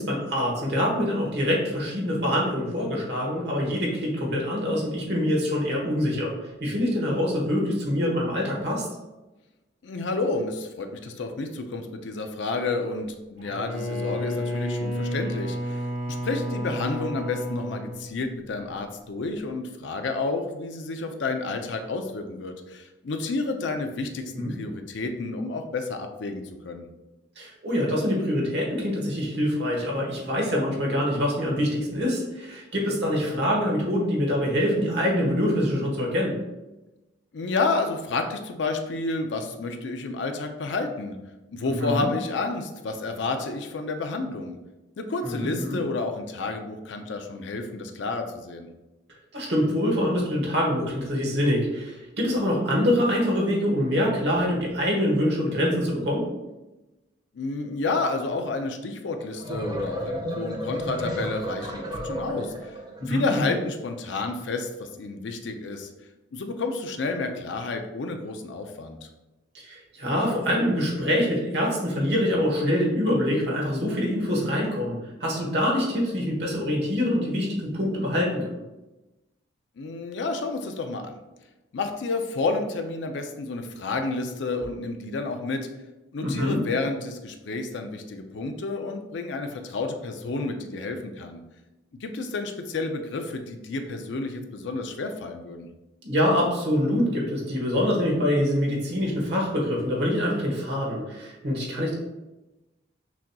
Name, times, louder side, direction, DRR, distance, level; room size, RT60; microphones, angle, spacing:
voice 1, 0.0-6.3 6.6-8.9 24.3-24.6 27.4-36.4 41.8-42.1 45.2-45.8 49.3-56.3 63.0-63.5 69.5-78.4 86.2-86.6 96.0-102.0, equal, 60° right, -3 dB, 1.2 m, -25 dB
voice 2, 9.8-24.2 24.5-26.9 37.3-41.2 41.5-44.6 45.0-48.7 57.3-65.9 66.3-69.0 79.8-81.2 81.7-85.6 86.1-91.4 92.0-95.7, left 3 dB, 70° left, 5 dB, 0.4 m, -30 dB
Bowed string instrument, 13.4-18.7, equal, 75° right, 1.4 m, -31 dB
sound 1, 59.2-63.1, equal, 20° right, 0.5 m, -32 dB
6.1 x 2.8 x 2.3 m, 1.0 s
head